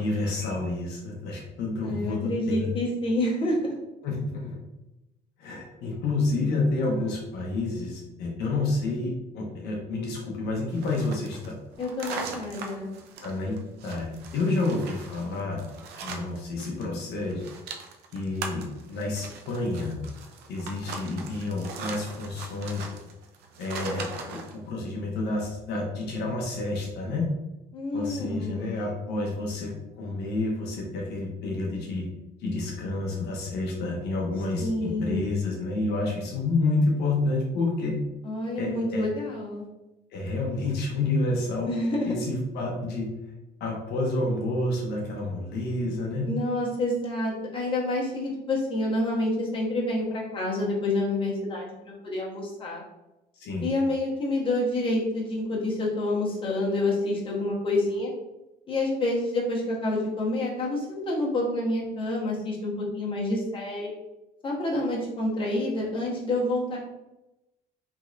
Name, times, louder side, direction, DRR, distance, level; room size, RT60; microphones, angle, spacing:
voice 1, 0.0-2.7 4.0-4.6 5.4-11.5 13.2-13.6 13.8-15.6 16.0-17.4 18.1-20.0 20.5-22.9 23.6-27.3 27.9-29.7 30.0-32.1 32.4-38.0 38.6-39.0 40.1-41.7 42.1-43.1 43.6-46.3 53.3-53.7, left 2 dB, 70° left, -2 dB, 0.8 m, -29 dB
voice 2, 1.8-3.7 11.8-12.9 27.7-28.7 34.6-35.3 38.2-39.7 41.7-42.1 46.3-52.8 53.6-58.1 58.7-63.9 64.4-66.8, left 1 dB, 30° left, -4 dB, 1.1 m, -28 dB
Wood panel board debris heap scramble dump various, 10.7-16.9 17.1-24.6, right 4 dB, 70° right, 0.6 m, -40 dB
3.5 x 3.0 x 2.5 m, 0.98 s
cardioid pair, 105°, 17 cm